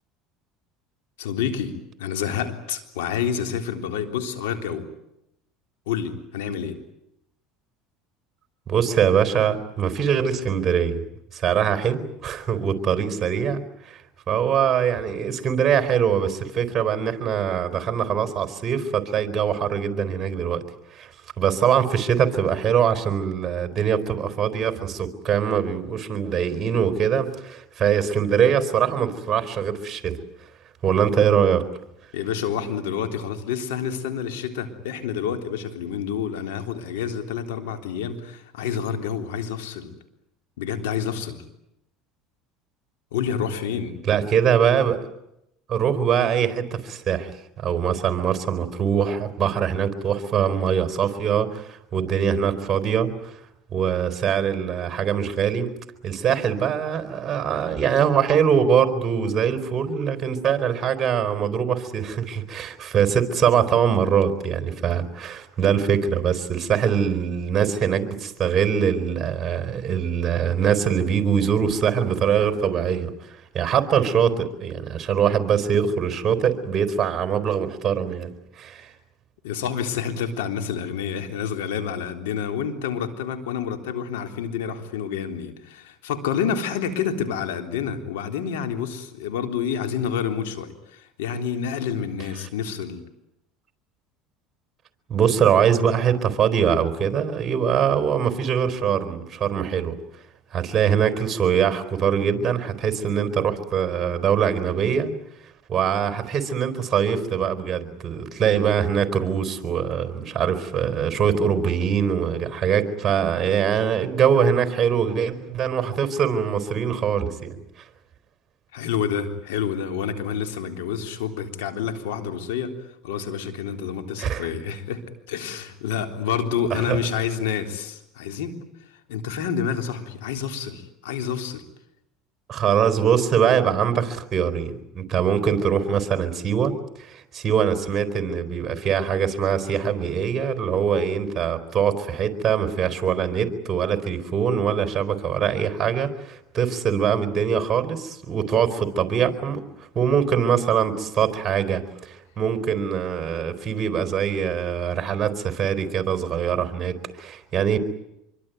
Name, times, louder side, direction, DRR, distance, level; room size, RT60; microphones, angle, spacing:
voice 1, 1.2-4.9 5.9-6.8 32.1-39.9 40.6-41.4 43.1-44.0 79.4-93.0 118.7-122.7 123.0-128.6 129.1-131.6, left 8 dB, 90° left, 6 dB, 3.6 m, -28 dB
voice 2, 8.7-11.0 11.3-13.6 13.9-14.0 14.3-20.6 20.9-21.1 21.4-30.2 30.8-31.6 44.1-45.0 45.7-47.3 47.6-53.1 53.7-55.7 56.0-78.9 95.1-99.9 100.5-105.1 105.7-117.6 124.2-124.5 126.7-127.0 132.5-136.7 137.1-149.6 149.9-157.8, right 8 dB, 30° right, 9 dB, 4.3 m, -23 dB
25.5 x 24.0 x 9.3 m, 0.83 s
supercardioid pair, 105°, 0 cm